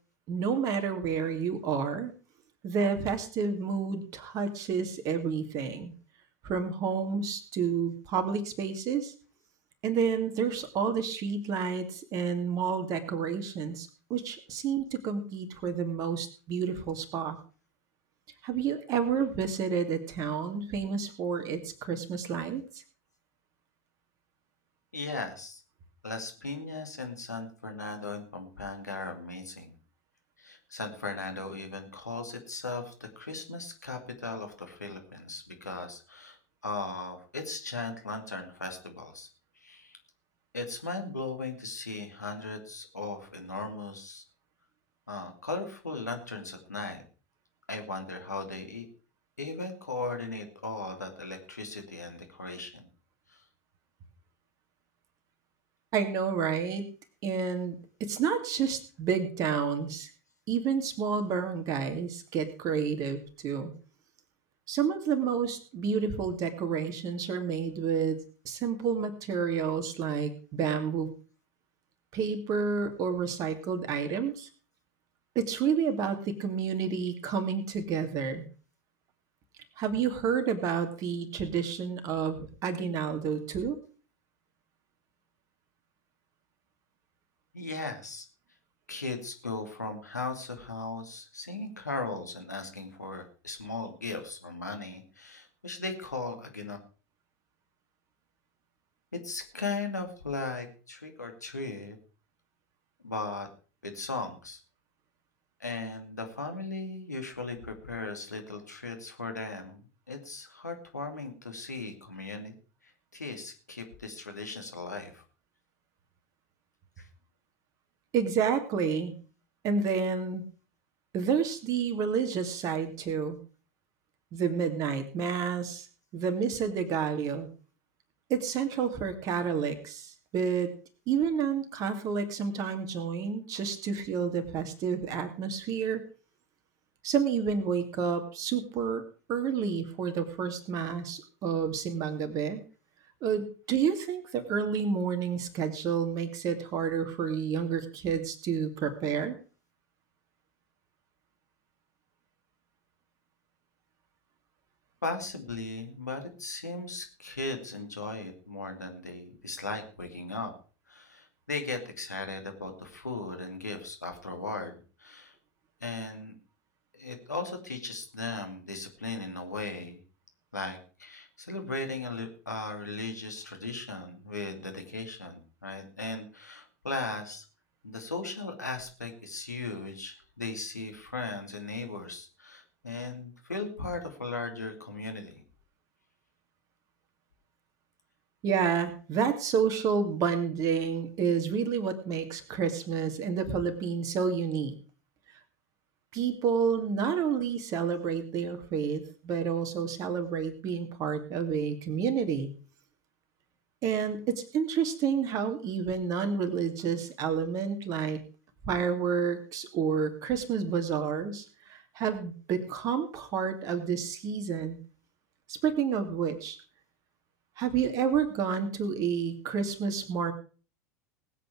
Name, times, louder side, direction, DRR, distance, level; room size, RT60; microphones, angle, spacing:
voice 1, 0.3-2.1 2.6-5.9 6.4-9.1 9.8-17.4 18.4-22.6 55.9-56.9 57.2-60.1 60.5-63.7 64.7-71.1 72.1-74.5 75.3-78.5 79.8-83.8 118.1-119.1 119.6-120.4 121.1-123.4 124.3-125.9 126.1-127.5 128.3-130.7 131.1-136.0 137.0-139.0 139.3-142.6 143.2-149.3 188.4-194.7 196.1-202.5 203.8-208.2 208.6-214.8 215.5-216.6 217.6-220.3, right 6 dB, 40° right, 8 dB, 2.6 m, -30 dB
voice 2, 24.9-25.6 26.0-29.7 30.4-36.4 36.6-39.3 39.6-40.0 40.5-44.2 45.1-47.0 47.7-48.9 49.4-52.9 53.3-53.4 87.5-88.3 88.9-96.8 99.1-102.0 103.0-103.5 103.8-104.6 105.6-109.8 110.1-112.6 112.8-115.2 117.0-117.1 155.0-160.5 160.9-165.3 165.8-166.3 166.9-170.0 170.5-177.4 177.8-185.4, left 3 dB, 85° left, 5 dB, 2.6 m, -37 dB
19.5 x 8.4 x 4.8 m, 0.38 s
figure-of-eight pair, 80°, 9 cm